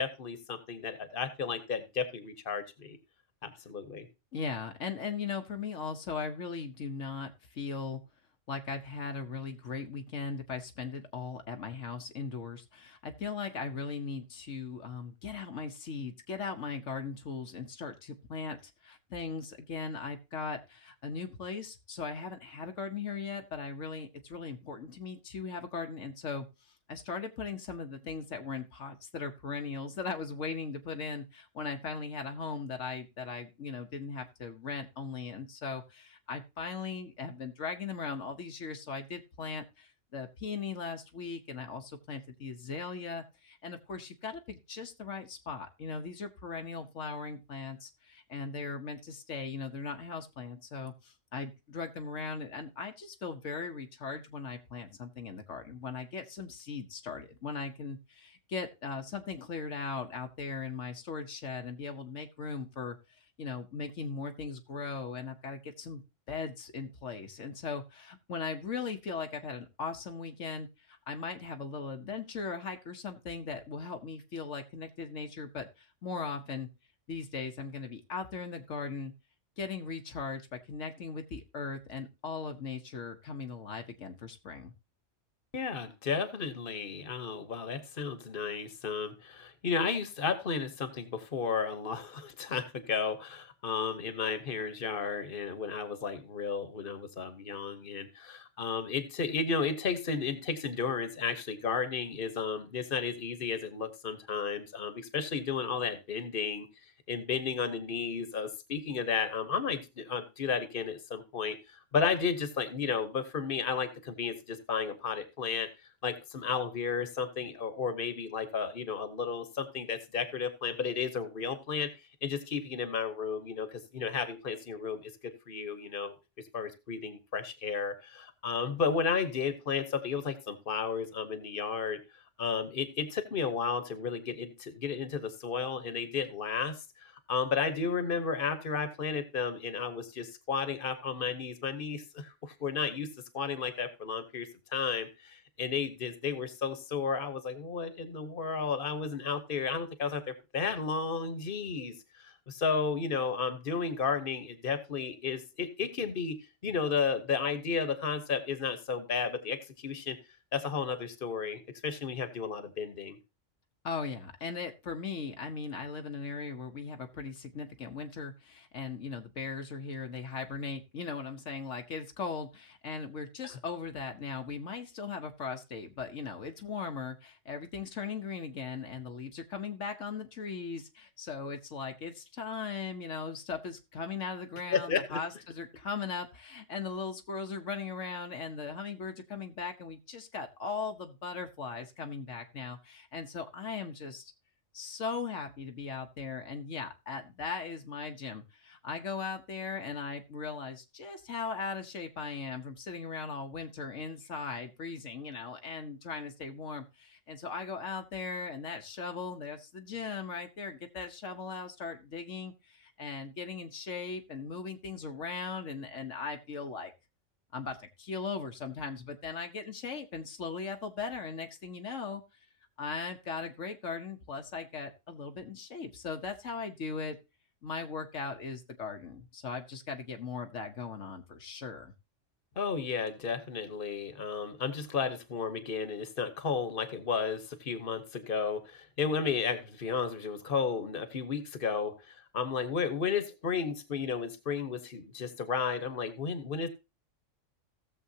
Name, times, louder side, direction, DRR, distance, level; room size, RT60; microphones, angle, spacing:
voice 1, 0.0-3.0 3.4-4.1 85.5-106.7 107.1-115.7 116.0-121.9 122.2-126.1 126.5-132.0 132.4-143.1 143.3-151.9 152.2-156.4 156.6-160.2 160.5-163.2 184.7-185.2 232.6-246.7, left 6 dB, 50° left, 10 dB, 1.3 m, -33 dB
voice 2, 4.3-8.0 8.5-26.5 26.9-66.0 66.3-76.7 77.1-79.1 79.6-84.7 163.8-194.3 194.7-216.9 217.5-222.2 222.8-227.2 227.6-231.9, left 5 dB, 80° left, 5 dB, 1.3 m, -39 dB
17.0 x 7.2 x 2.8 m, 0.27 s
omnidirectional pair, 1.3 m